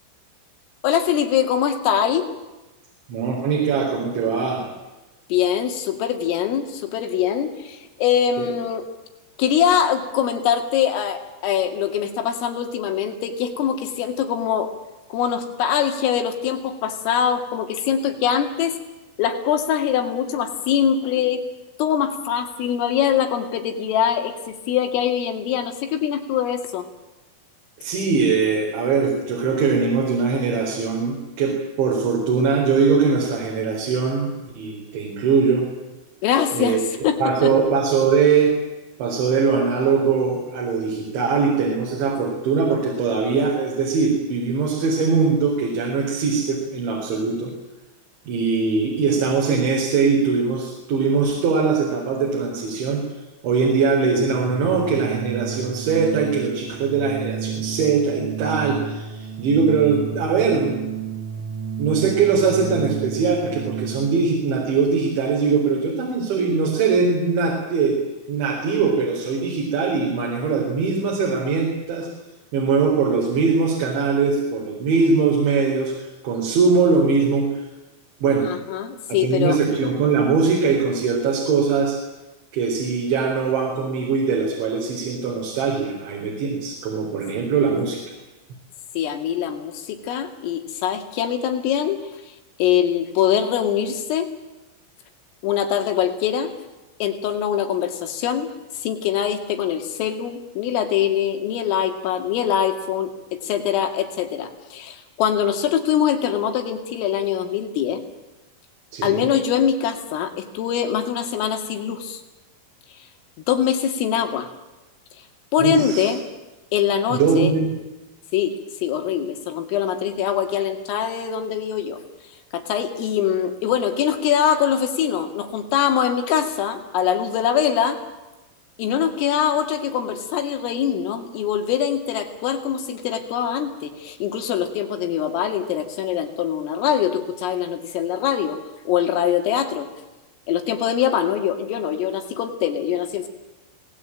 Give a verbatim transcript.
Hola Felipe, ¿cómo estáis? Mónica, ¿cómo te va? Bien, súper bien, súper bien. Em, Eh, Quería comentarte eh, eh, lo que me está pasando últimamente, que es como que siento como, como nostalgia de los tiempos pasados, como que siento que antes las cosas eran mucho más simples, todo más fácil, no había la competitividad excesiva que hay hoy en día. No sé qué opinas tú de eso. sí, eh, a ver, yo creo que venimos de una generación que por fortuna, yo digo que nuestra generación, y te incluyo, Gracias. eh, pasó, pasó de, pasó de lo análogo a lo digital y tenemos esa fortuna porque todavía, es decir, vivimos ese mundo que ya no existe en lo absoluto y, y estamos en este y tuvimos, tuvimos todas las etapas de transición. Hoy en día le dicen a uno, no, que la generación Z y que los chicos de la generación Z y tal. Digo, pero a ver, no sé qué los hace tan especial, que porque son digi- nativos digitales, digo, pero yo también soy, no seré nat- eh, nativo, pero soy digital y manejo las mismas herramientas, me muevo por los mismos canales, por los mismos medios, consumo lo mismo. Bueno, Ajá, sí, haciendo una pero excepción con la música y con ciertas cosas que sí ya no van conmigo y de las cuales sí siento nostalgia. Ahí me tienes, como por ejemplo la música. sí, a mí la música y sabes que a mí también el poder reunirse una tarde cualquiera en torno a una conversación sin que nadie esté con el celu, ni la tele, ni el iPad, ni el iPhone, etcétera, etcétera. Cuando nosotros tuvimos el terremoto aquí en Chile el año dos mil diez, al menos Sí, yo en mi casa estuve más de una semana sin luz, dos meses sin agua. Por uff, ende, en la ¿dónde? noche, sí, sí, horrible, se rompió la matriz de agua aquí a la entrada de donde vivo yo. ¿Cachai? Y, mm, y bueno, ¿qué nos quedaba con los vecinos? Nos juntábamos en mi casa a la luz de la vela y no nos quedaba otra que conversar y reírnos y volver a interactuar como se interactuaba antes. Incluso en los tiempos de mi papá la interacción era en torno a una radio, tú escuchabas las noticias en la radio o el radioteatro. En los tiempos de mi papá, no, yo, yo no, yo nací con tele, yo nací en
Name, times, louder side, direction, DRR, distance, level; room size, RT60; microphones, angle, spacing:
voice 1, 0.8-2.3 5.3-8.8 9.4-14.7 15.1-18.8 19.2-21.4 21.8-26.9 36.2-37.5 78.4-79.6 89.0-92.0 92.6-94.3 95.4-96.5 97.0-98.5 98.7-108.0 109.0-112.2 113.5-114.5 115.5-116.2 116.7-117.5 118.3-118.6 118.8-122.0 122.5-128.0 128.8-138.6 138.9-139.9 140.5-143.3, left 9 dB, 80° left, 6 dB, 4.9 m, -23 dB
voice 2, 3.1-4.6 8.4-8.5 27.8-35.7 36.5-38.5 39.0-47.5 48.3-53.0 53.4-60.9 61.8-68.0 68.3-72.1 72.5-75.9 76.2-77.7 78.2-78.5 79.1-82.0 82.5-88.0 108.9-109.3 115.6-116.1 117.1-117.7, right 5 dB, 65° right, -1 dB, 6.5 m, -21 dB
Organ, 54.0-64.3, right 8 dB, 90° right, 5.1 m, -32 dB
27.0 x 19.0 x 8.9 m, 1.1 s
omnidirectional pair, 5.9 m